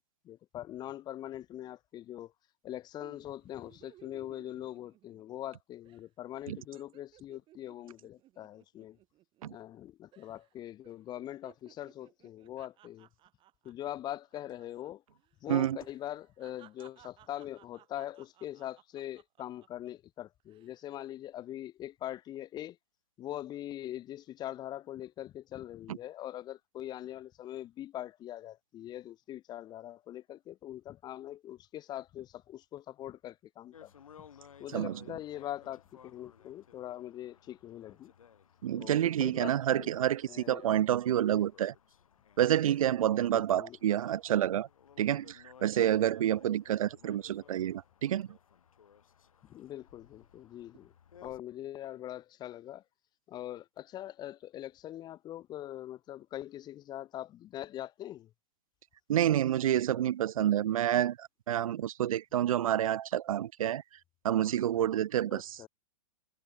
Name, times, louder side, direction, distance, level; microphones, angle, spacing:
voice 1, 0.2-2.3 2.6-9.0 9.5-13.1 13.6-15.0 15.4-22.8 23.2-33.9 34.6-38.1 38.7-39.9 40.3-40.7 43.3-43.8 49.4-50.9 51.2-52.8 53.3-58.3 65.3-65.7, left 13 dB, 25° left, 0.9 m, -42 dB
sound 1, 3.0-5.5 5.8-6.1 6.4-9.8 10.1-10.5 10.8-14.9 15.2-15.3 15.8-19.9 20.4-20.8, right 14 dB, 30° right, 7.5 m, -61 dB
sound 2, 33.7-51.4, left 8 dB, 90° left, 4.2 m, -59 dB
voice 2, 38.6-41.7 42.4-44.7 45.0-48.3 59.1-63.8 64.2-65.6, right 11 dB, 90° right, 0.4 m, -28 dB
hypercardioid pair, 135°, 17 cm